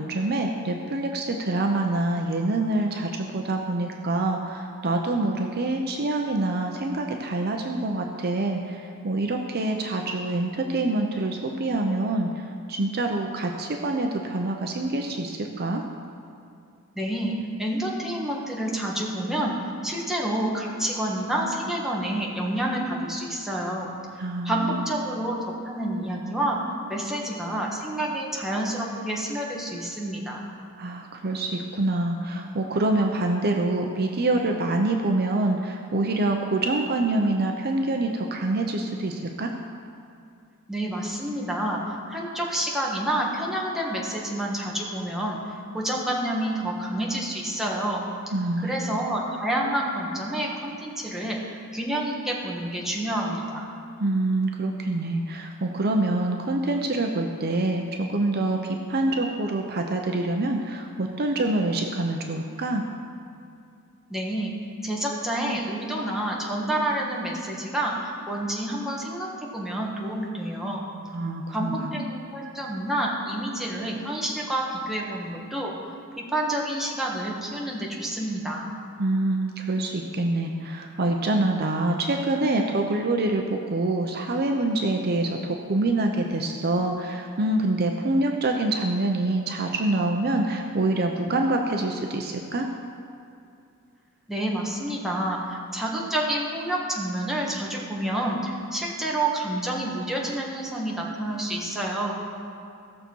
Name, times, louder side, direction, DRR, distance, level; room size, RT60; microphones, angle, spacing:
voice 1, 0.0-15.8 24.2-24.7 30.8-39.5 48.3-48.7 54.0-62.8 71.1-72.0 79.0-92.7, right 2 dB, 45° right, 2 dB, 0.7 m, -26 dB
voice 2, 16.9-19.6 19.8-23.9 24.4-25.4 25.6-26.6 26.9-30.4 40.7-45.4 45.7-48.0 48.6-53.7 64.1-64.5 64.8-70.9 71.5-75.7 76.2-78.7 94.3-102.1, right 1 dB, ahead, -3 dB, 1.6 m, -28 dB
16.5 x 6.7 x 4.6 m, 2.5 s
head